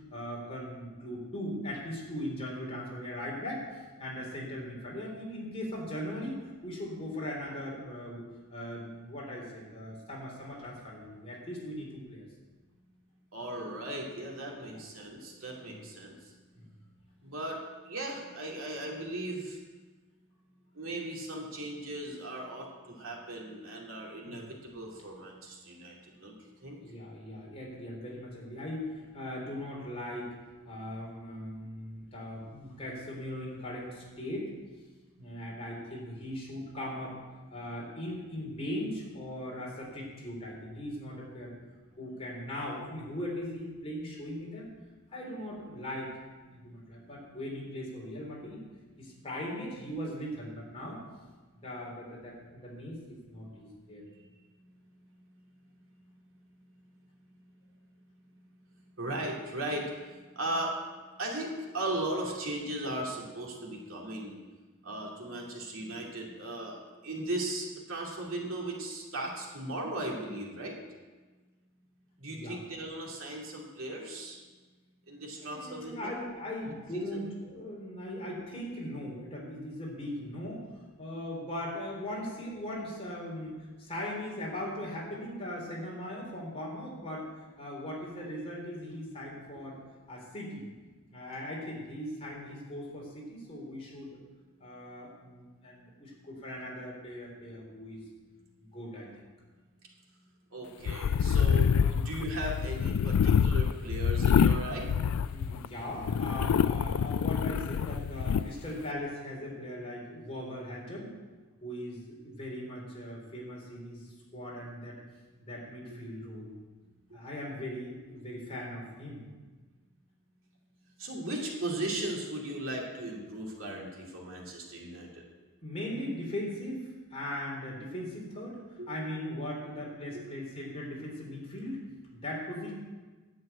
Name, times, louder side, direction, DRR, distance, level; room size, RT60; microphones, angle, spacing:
voice 1, 0.1-8.2 8.5-12.3 14.7-14.8 15.7-15.8 16.5-16.7 24.3-24.5 26.8-30.4 30.6-34.5 35.2-37.2 37.5-41.5 42.0-44.7 45.1-46.1 46.4-48.6 49.0-51.0 51.5-54.0 72.3-72.6 75.4-80.6 81.0-87.3 87.6-89.8 90.1-90.7 91.1-94.2 94.6-98.0 98.6-99.2 105.0-111.1 111.6-115.0 115.4-116.5 117.1-119.2 125.6-131.8 132.1-132.7, left 1 dB, 25° left, -3 dB, 3.5 m, -39 dB
voice 2, 13.3-16.3 17.2-19.6 20.7-25.9 26.2-26.3 26.6-26.8 59.0-59.9 60.4-60.8 61.2-64.4 64.8-66.8 67.0-70.7 72.2-74.4 75.1-76.1 76.6-77.2 100.5-104.9 115.9-116.0 121.0-125.2 128.8-128.9 130.1-130.2, right 1 dB, 65° right, -2 dB, 2.6 m, -37 dB
sound 1, 100.9-105.7 106.0-108.4, left 7 dB, 85° left, 0.4 m, -26 dB
10.5 x 7.8 x 8.9 m, 1.3 s
head